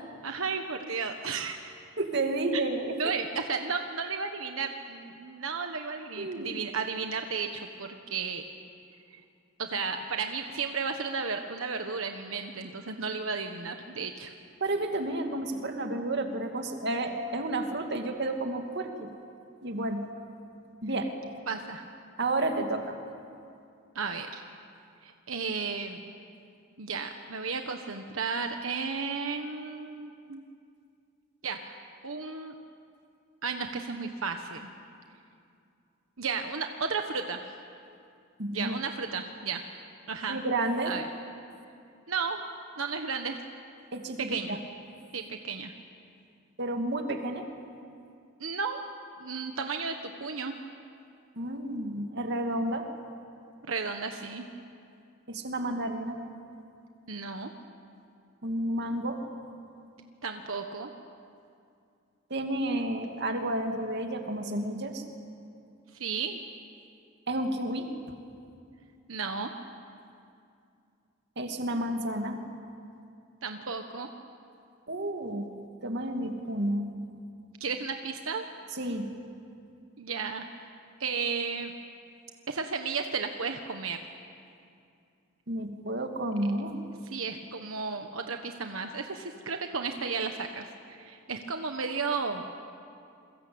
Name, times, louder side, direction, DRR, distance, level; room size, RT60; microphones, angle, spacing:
voice 1, 0.2-1.6 2.5-2.6 2.9-8.4 9.1-9.2 9.6-14.3 21.5-21.8 23.9-24.4 25.0-26.0 26.8-30.4 31.4-31.7 32.0-32.5 33.4-34.7 36.2-37.4 38.5-39.6 40.1-40.4 40.9-41.1 42.1-42.4 42.8-43.4 44.3-44.6 45.1-45.7 48.4-48.8 49.2-50.5 53.6-54.4 57.1-57.5 60.2-60.9 66.0-66.4 69.1-69.5 73.4-74.1 77.6-78.5 80.0-80.7 81.0-81.7 82.5-84.0 87.1-92.5, right 5 dB, 85° right, 5 dB, 1.4 m, -33 dB
voice 2, 2.0-3.0 6.2-6.5 14.6-19.1 19.6-20.0 20.8-21.1 22.2-22.9 38.4-38.8 40.3-40.9 43.9-44.6 46.6-47.5 51.4-52.8 55.3-56.2 58.4-59.2 62.3-65.0 67.3-67.9 71.4-72.4 74.9-75.5 75.8-76.9 78.7-79.1 85.5-86.8, right 1 dB, 55° right, 4 dB, 2.5 m, -31 dB
28.5 x 22.5 x 8.8 m, 2.5 s
head